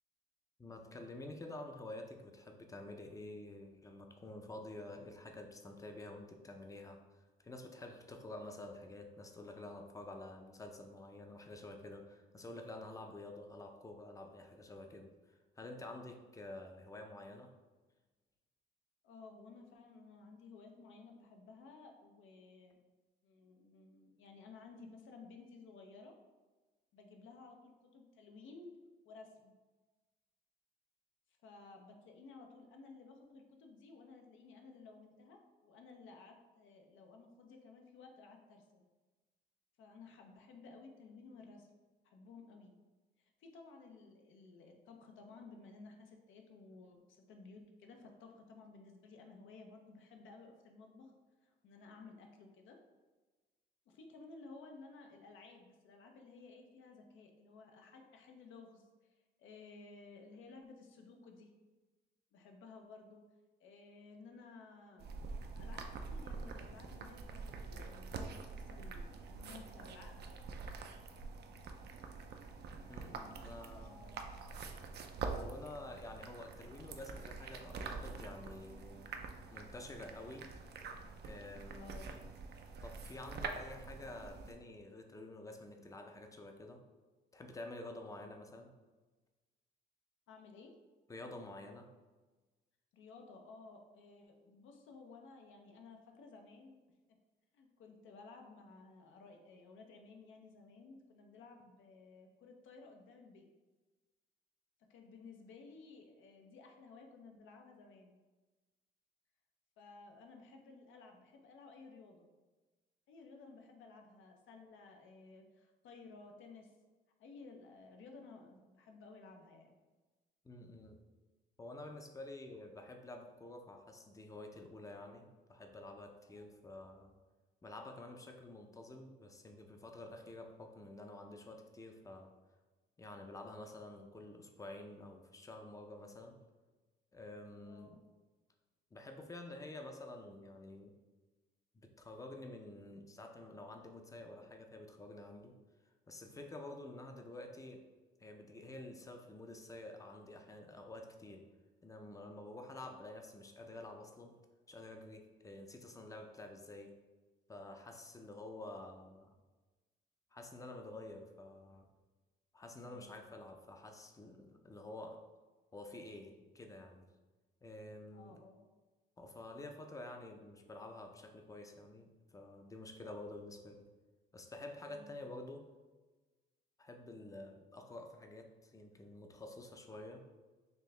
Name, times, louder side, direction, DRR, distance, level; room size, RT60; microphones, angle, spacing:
voice 1, 0.6-17.5 72.9-74.0 75.4-79.2 79.5-80.5 81.2-82.0 82.8-86.8 87.3-88.8 91.1-91.9 120.4-121.0 121.6-127.1 127.6-132.3 133.0-136.4 137.1-138.0 138.9-140.9 141.7-145.6 146.1-147.9 148.2-151.5 151.8-154.4 154.7-156.9 157.5-159.3 160.3-161.9 162.5-165.2 165.7-167.1 167.6-168.4 169.2-173.9 174.3-175.7 176.8-180.3, left 2 dB, 15° left, 4 dB, 0.5 m, -50 dB
voice 2, 19.0-22.8 23.2-26.1 26.9-28.7 29.1-29.5 31.4-38.9 39.8-41.7 42.0-42.7 43.2-51.1 51.4-52.8 53.9-61.5 62.3-63.2 63.6-70.4 73.2-73.4 73.7-74.2 81.8-82.2 90.3-90.7 92.9-96.8 97.5-103.5 104.9-108.2 109.8-112.3 113.1-116.7 117.2-119.7 126.3-126.5 137.6-138.0 162.9-163.3 168.1-168.6 174.9-175.2, left 4 dB, 80° left, 3 dB, 0.7 m, -56 dB
sound 1, 65.0-84.5, right 4 dB, 55° right, 0.5 m, -46 dB
4.4 x 2.7 x 3.2 m, 1.2 s
cardioid pair, 90°, 20 cm